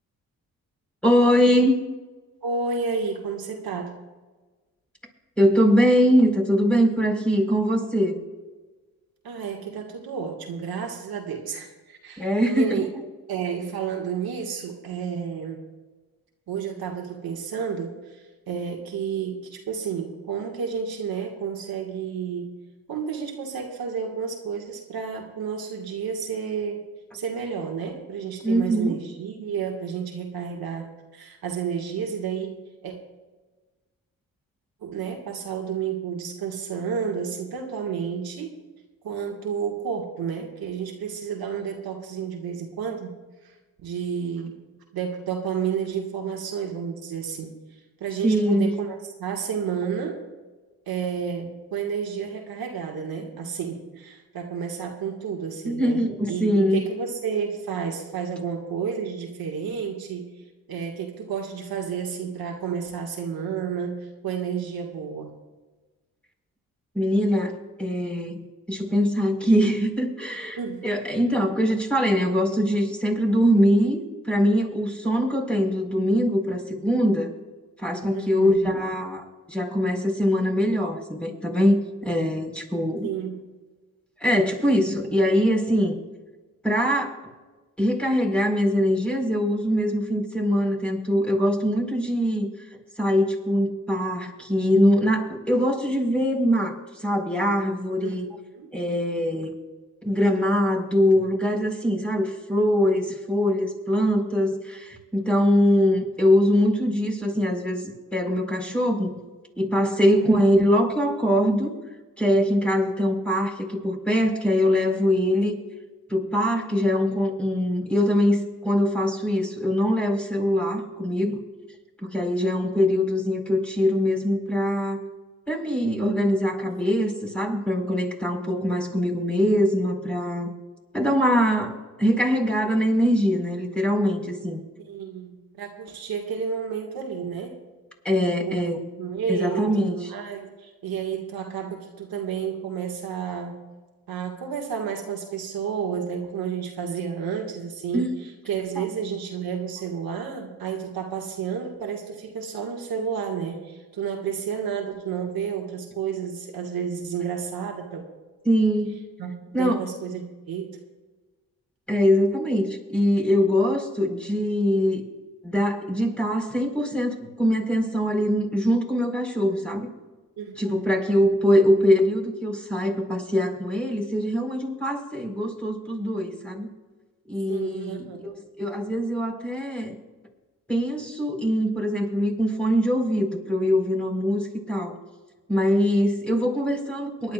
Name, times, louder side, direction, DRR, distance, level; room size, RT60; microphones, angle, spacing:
voice 1, 1.0-1.8 5.4-8.2 12.2-13.0 28.4-29.0 48.2-48.8 55.6-56.8 66.9-68.4 68.7-77.3 77.8-83.1 84.2-85.9 86.6-87.2 87.8-92.5 93.0-98.3 98.7-99.6 100.0-109.2 109.6-111.8 112.2-115.6 116.1-121.4 122.1-125.0 125.5-130.5 130.9-134.6 138.0-138.8 139.3-140.1 147.9-148.1 148.7-148.8 158.4-159.0 159.5-159.9 161.9-165.0 165.4-169.9 170.6-176.7 177.3-179.9 180.7-185.0 185.5-187.3, equal, 5° left, 0 dB, 4.4 m, -23 dB
voice 2, 2.4-3.9 9.2-12.9 13.3-15.6 16.5-22.5 22.9-26.8 27.1-33.0 34.8-38.5 39.0-43.2 43.8-44.6 44.9-47.6 48.0-50.2 50.9-56.0 56.3-60.3 60.7-65.3 70.6-70.8 78.1-78.8 83.0-83.4 98.0-98.7 109.9-110.3 112.6-112.8 115.4-115.5 126.6-126.7 134.9-137.6 138.5-143.6 144.1-148.1 148.5-158.0 159.2-159.3 159.6-160.8 170.4-170.9 177.5-178.2, right 7 dB, 80° right, 1 dB, 1.8 m, -31 dB
23.5 x 11.0 x 2.4 m, 1.2 s
supercardioid pair, 55°, 36 cm